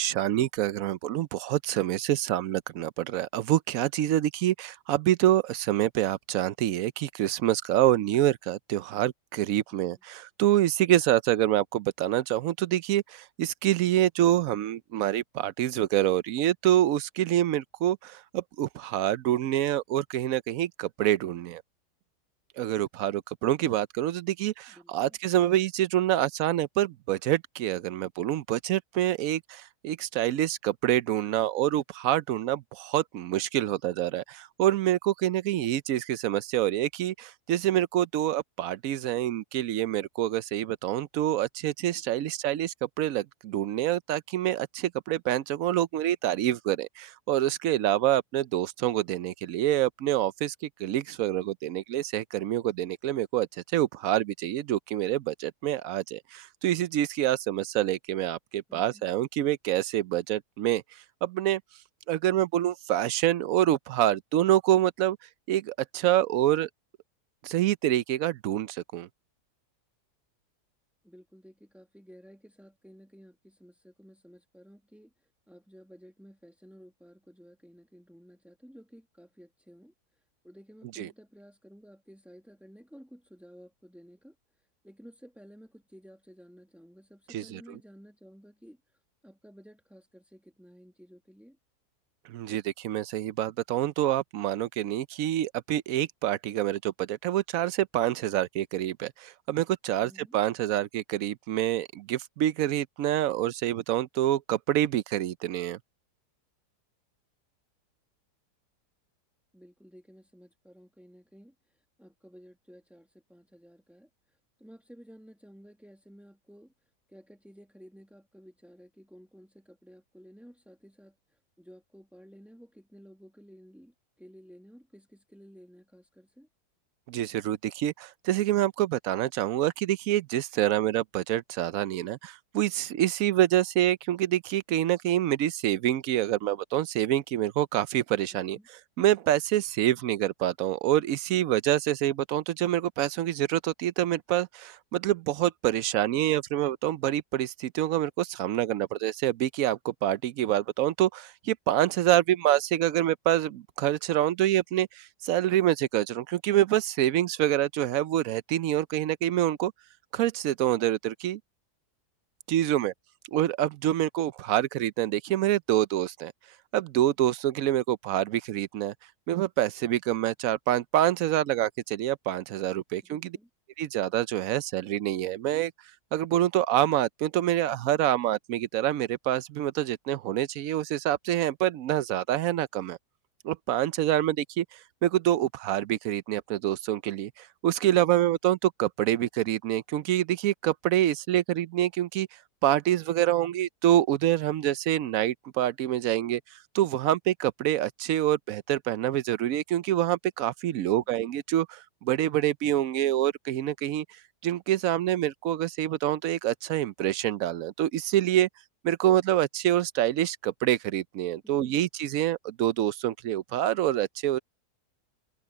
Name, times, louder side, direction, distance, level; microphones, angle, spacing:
voice 1, 0.0-21.6 22.6-50.5 50.8-53.5 53.7-60.8 61.2-61.6 62.1-65.2 65.5-66.7 67.4-69.1 81.0-81.1 87.3-87.8 92.3-105.8 127.1-138.6 139.0-159.7 160.1-161.4 162.5-162.9 163.3-166.3 166.7-168.9 169.3-173.3 173.8-175.7 176.1-183.0 183.4-192.3 192.6-196.4 196.7-204.0 204.4-208.5 208.8-214.4, right 13 dB, 65° right, 0.9 m, -26 dB
voice 2, 24.7-25.2 58.7-59.1 71.0-79.9 80.4-84.3 84.8-88.8 89.2-91.6 100.0-100.3 109.5-116.7 117.1-126.5 138.3-138.7 173.0-173.5 211.4-211.8, equal, ahead, 1.2 m, -54 dB
omnidirectional pair, 1.8 m